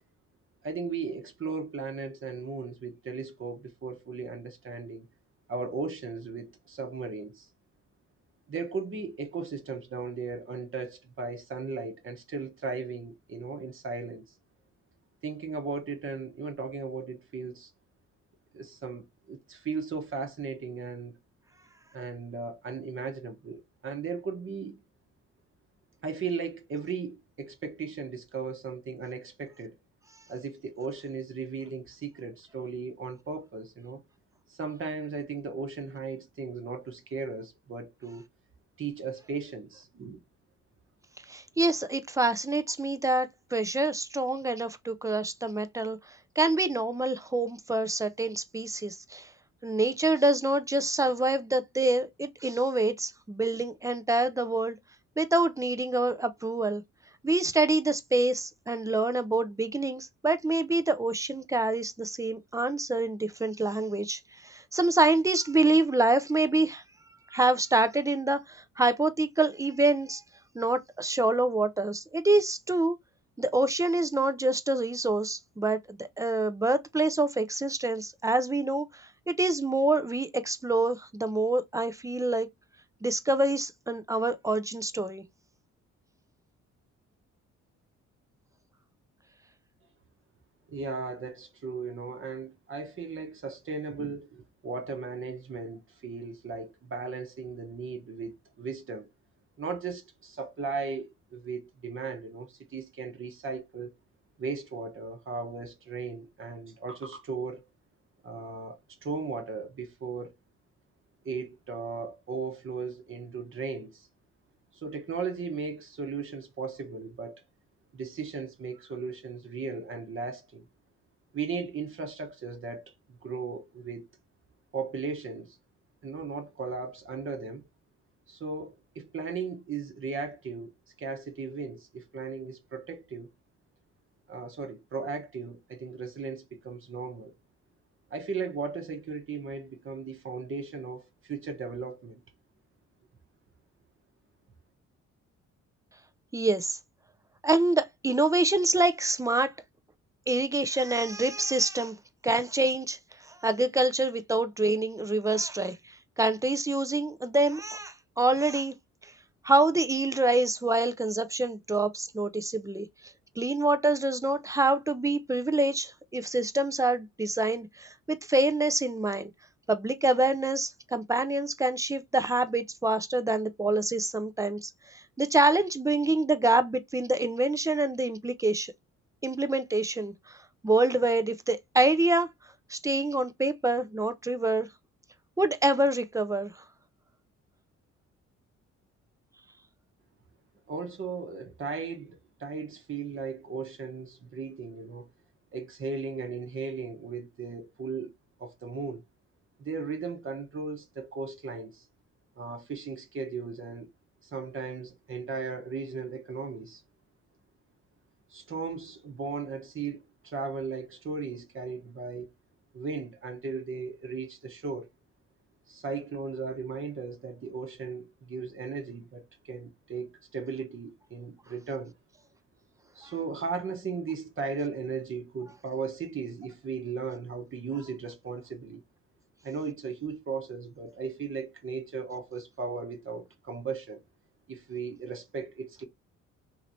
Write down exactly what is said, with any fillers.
I think we explore planets and moons with telescope before fully understanding our oceans with submarines. There could be ecosystems down there untouched by sunlight and still thriving, you know, in silence. Thinking about it and even talking about it feels some it feels so fascinating and and uh, unimaginable. And there could be, I feel like every expectation discovers something unexpected, as if the ocean is revealing secrets slowly on purpose, you know. Sometimes I think the ocean hides things not to scare us, but to teach us patience. Yes, it fascinates me that pressure strong enough to crush the metal can be normal home for certain species. Nature does not just survive the there, it innovates, building entire the world without needing our approval. We study the space and learn about beginnings, but maybe the ocean carries the same answer in different language. Some scientists believe life may be have started in the hypothetical events, not shallow waters. It is true, the ocean is not just a resource, but the uh, birthplace of existence. As we know, it is more we explore, the more I feel like discoveries in our origin story. Yeah, that's true, you know, and I feel like sustainable water management feels like balancing the need with wisdom, not just supply with demand, you know. Cities can recycle wastewater, harvest rain, and also store uh, stormwater before it uh, overflows into drains. So technology makes solutions possible, but decisions make solutions real and lasting. We need infrastructures that grow with populations, you know, not collapse under them. So if planning is reactive, scarcity wins. If planning is protective, uh, sorry, proactive, I think resilience becomes normal. I feel like water security might become the foundation of future development. Yes. And innovations like smart irrigation and drip system can change agriculture without draining rivers dry. Countries using them already how the yield rise while consumption drops noticeably. Clean water does not have to be privilege if systems are designed with fairness in mind. Public awareness companions can shift the habits faster than the policies sometimes. The challenge bringing the gap between the invention and the implication implementation worldwide if the idea staying on paper not river would ever recover. Also, uh, tide tides feel like oceans breathing, you know, exhaling and inhaling with the pull of the moon. Their rhythm controls the coastlines, uh, fishing schedules, and sometimes entire regional economies. Storms born at sea travel like stories carried by wind until they reach the shore. Cyclones are reminders that the ocean gives energy but can take stability in return. So, harnessing this tidal energy could power cities if we learn how to use it responsibly. I know it's a huge process, but I feel like nature offers power without combustion if we respect its.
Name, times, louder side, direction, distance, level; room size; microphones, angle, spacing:
voice 1, 0.6-5.1 5.5-7.5 8.5-14.3 15.2-17.7 18.5-21.2 21.9-24.8 26.0-29.8 30.3-34.0 34.5-38.2 38.8-40.2 90.7-99.1 99.6-103.9 104.4-107.7 108.2-108.8 109.0-110.3 111.2-114.1 114.7-117.4 117.9-120.6 121.3-122.8 123.1-124.0 124.7-125.6 126.0-127.7 128.3-130.7 131.0-133.3 134.3-137.3 138.1-142.2 190.7-195.1 195.5-198.1 198.4-199.0 199.6-201.8 202.4-203.9 204.2-206.8 208.3-212.3 212.7-214.9 215.7-221.9 222.9-228.8 229.4-234.0 234.5-235.8, right 5 dB, 45° right, 1.0 m, -36 dB
voice 2, 41.3-49.3 49.6-54.8 55.2-56.8 57.2-66.8 67.3-70.2 70.5-73.0 73.4-82.5 83.0-85.2 146.3-146.8 147.4-149.5 150.3-152.0 152.2-153.0 153.2-158.7 159.0-159.1 159.4-169.3 169.7-178.7 179.2-180.4 180.6-182.3 182.7-184.7 185.4-186.6, right 2 dB, 10° right, 0.4 m, -26 dB
3.0 x 2.9 x 2.6 m
cardioid pair, 90°, 30 cm